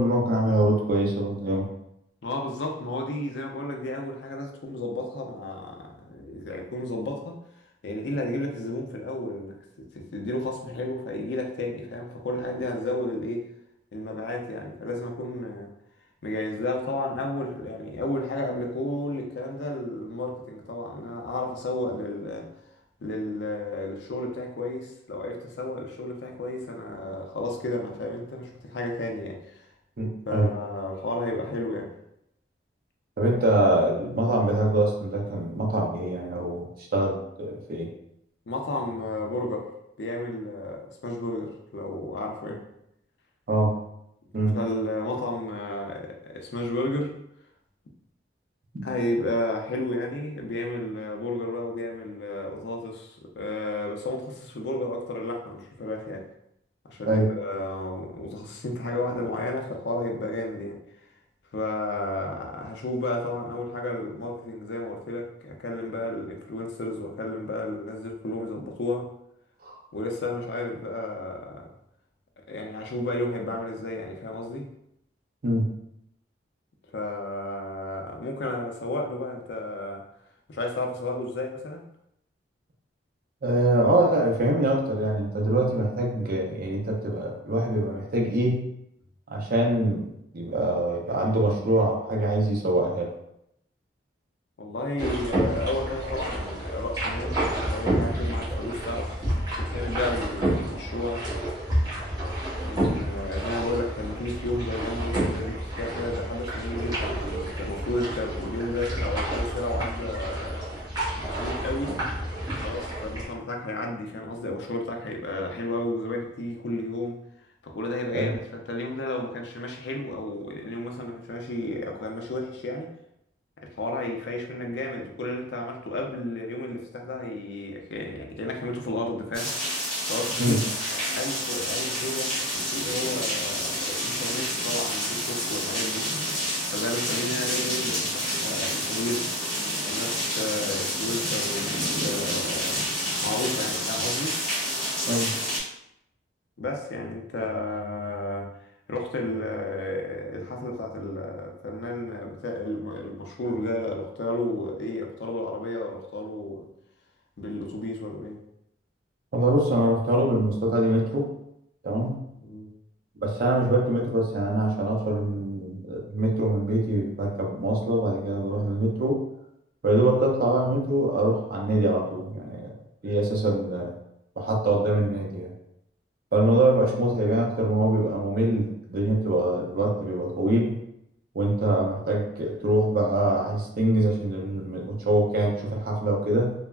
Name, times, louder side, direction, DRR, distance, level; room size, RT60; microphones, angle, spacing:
voice 1, 0.0-1.7 30.0-30.5 33.2-37.9 43.5-43.7 44.3-44.6 48.7-48.9 57.1-57.3 69.6-69.7 75.4-75.7 83.4-88.6 89.3-90.1 90.3-93.1 118.1-118.3 130.4-130.6 145.1-145.3 159.3-161.3 161.8-162.1 163.2-169.2 169.8-172.7 173.0-173.9 174.4-175.5 176.3-180.8 181.3-186.5, right 1 dB, 55° right, 0 dB, 0.5 m, -24 dB
voice 2, 2.2-7.4 7.8-13.4 13.9-15.7 16.2-22.5 23.0-29.7 30.3-31.9 38.5-39.7 40.0-42.6 44.5-47.1 48.8-56.3 56.9-60.8 61.5-69.1 69.9-71.7 72.5-74.7 76.9-80.0 80.5-81.8 94.6-99.1 99.6-101.3 102.6-110.7 111.2-112.0 112.4-117.2 117.6-122.9 123.7-130.6 130.9-136.1 136.7-139.2 139.9-142.8 143.2-144.3 146.6-148.5 148.9-156.7 157.4-158.4 162.4-162.7, left 1 dB, 70° left, 2 dB, 0.4 m, -32 dB
sound 1, 95.0-113.2, right 1 dB, 20° right, 0.8 m, -30 dB
sound 2, 129.3-145.6, equal, 5° left, 1.0 m, -29 dB
3.3 x 2.0 x 2.3 m, 0.78 s
head